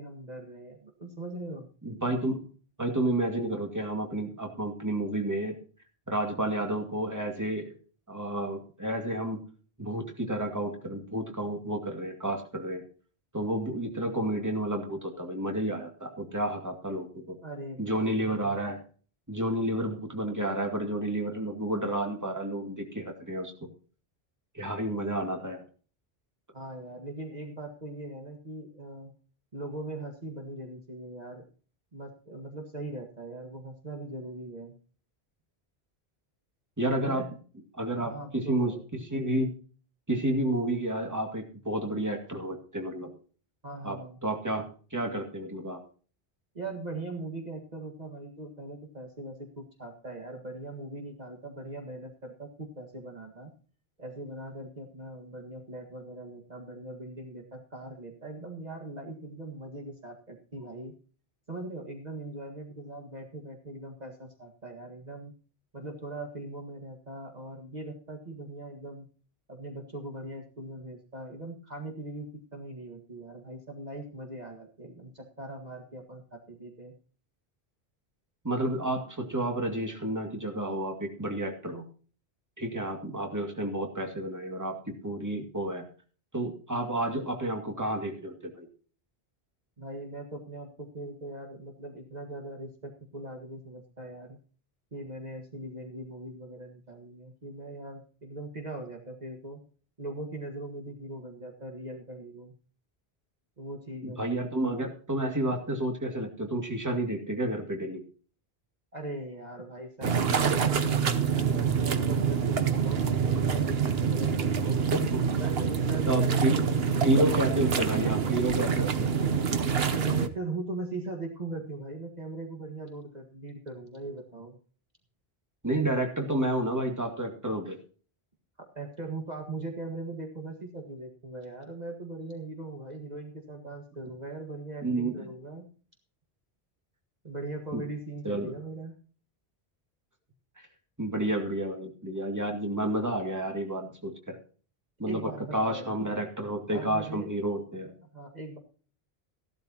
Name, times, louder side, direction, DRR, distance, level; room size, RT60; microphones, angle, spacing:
voice 1, 0.0-1.7 17.4-18.6 26.5-29.1 29.5-31.4 31.9-34.8 37.0-37.3 38.0-38.8 43.6-44.2 46.5-53.5 54.0-61.0 61.5-65.3 65.7-69.1 69.5-76.9 89.8-94.4 94.9-99.6 100.0-102.5 103.6-104.5 108.9-114.8 115.4-118.3 119.9-124.6 128.6-135.7 137.2-139.0 145.1-146.1 146.7-147.3 148.1-148.6, right 2 dB, 40° right, 2 dB, 1.9 m, -40 dB
voice 2, 1.8-2.4 2.8-5.6 6.1-7.7 8.1-9.4 9.8-12.8 13.3-17.4 17.8-18.8 19.3-23.5 24.5-25.6 36.8-37.2 37.8-38.7 39.0-39.5 40.1-43.1 43.8-45.8 78.4-81.9 82.6-85.9 86.3-88.7 104.0-108.0 114.9-115.2 116.1-116.6 117.0-119.1 125.6-127.8 134.8-135.3 137.7-137.8 138.2-138.5 140.6-140.7 141.0-144.4 145.0-147.9, right 1 dB, 15° right, 3 dB, 2.3 m, -30 dB
sound 1, 110.0-120.3, right 6 dB, 70° right, 1.1 m, -26 dB
16.0 x 12.0 x 2.9 m, 0.40 s
omnidirectional pair, 1.1 m